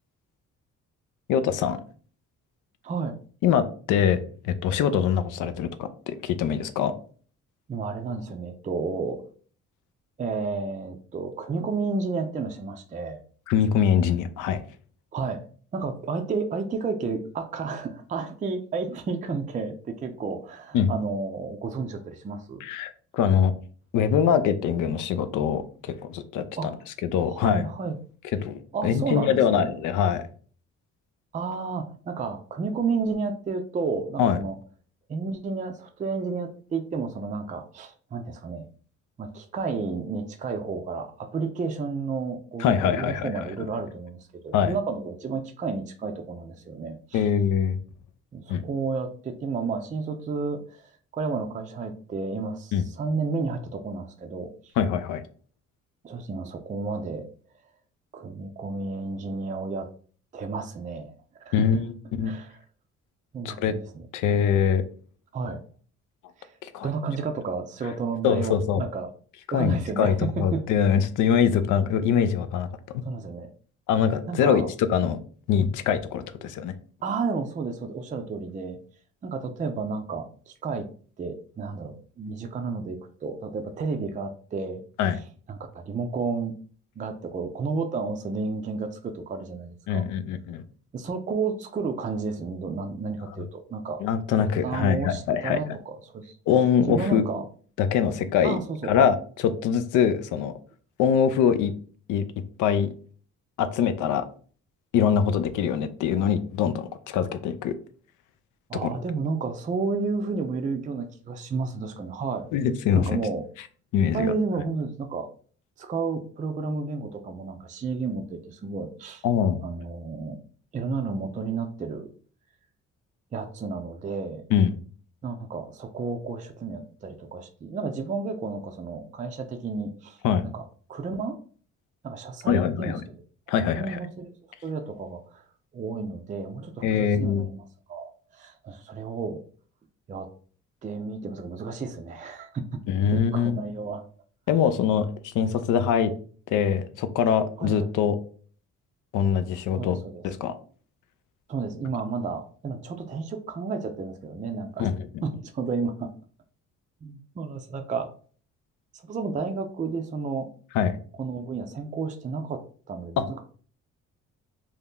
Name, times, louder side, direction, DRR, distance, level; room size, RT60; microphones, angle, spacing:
voice 1, 1.3-1.8 3.4-3.6 3.9-6.9 13.5-14.6 20.7-20.9 22.6-23.5 23.9-26.7 27.0-27.7 28.3-30.2 34.2-34.4 42.6-43.5 44.5-44.7 47.1-47.8 48.5-48.6 52.7-52.8 54.8-55.2 61.5-62.4 63.4-63.8 64.1-64.8 66.6-66.9 68.2-68.8 69.5-72.7 72.9-73.0 73.9-75.2 75.5-76.7 85.0-85.2 89.9-90.6 94.0-95.6 96.5-97.3 97.8-98.6 98.9-100.5 101.0-101.7 102.1-102.3 102.6-102.9 103.6-104.3 104.9-107.7 108.8-108.9 112.5-113.2 113.9-114.3 119.2-119.6 124.5-124.7 130.2-130.4 132.5-133.0 133.5-134.0 136.8-137.5 142.9-143.6 144.5-146.1 146.5-148.2 149.1-150.0 150.2-150.6 154.8-155.2 160.7-161.0 163.2-163.4, left 8 dB, 85° left, 11 dB, 0.5 m, -23 dB
voice 2, 2.8-3.2 7.7-9.2 10.2-13.2 15.1-15.4 15.7-22.7 26.6-26.8 27.2-28.0 28.7-29.7 31.3-34.5 35.1-38.7 39.2-44.2 44.4-47.3 48.3-54.7 56.0-57.3 58.1-59.9 60.3-61.7 62.2-62.5 63.3-64.0 65.3-65.6 66.4-66.5 66.8-69.1 69.5-70.6 73.0-73.5 74.3-74.7 77.0-78.8 79.2-80.9 81.2-84.8 85.5-86.6 87.0-90.0 90.9-94.0 94.3-96.3 96.9-97.5 98.4-99.0 108.7-112.5 112.9-113.4 114.1-115.3 115.8-119.2 119.6-120.4 120.7-122.1 123.3-124.4 125.2-130.2 130.5-130.6 130.9-131.4 132.0-133.0 133.5-134.3 134.6-135.4 135.7-137.6 137.9-139.4 140.1-140.3 140.8-142.8 143.1-144.0 147.6-147.8 149.8-150.2 151.5-154.9 155.2-156.1 157.0-158.1 159.0-160.5 161.2-162.6 162.9-163.4, right 4 dB, 25° right, 5 dB, 0.4 m, -31 dB
2.6 x 2.3 x 3.5 m, 0.43 s
cardioid pair, 90°, 30 cm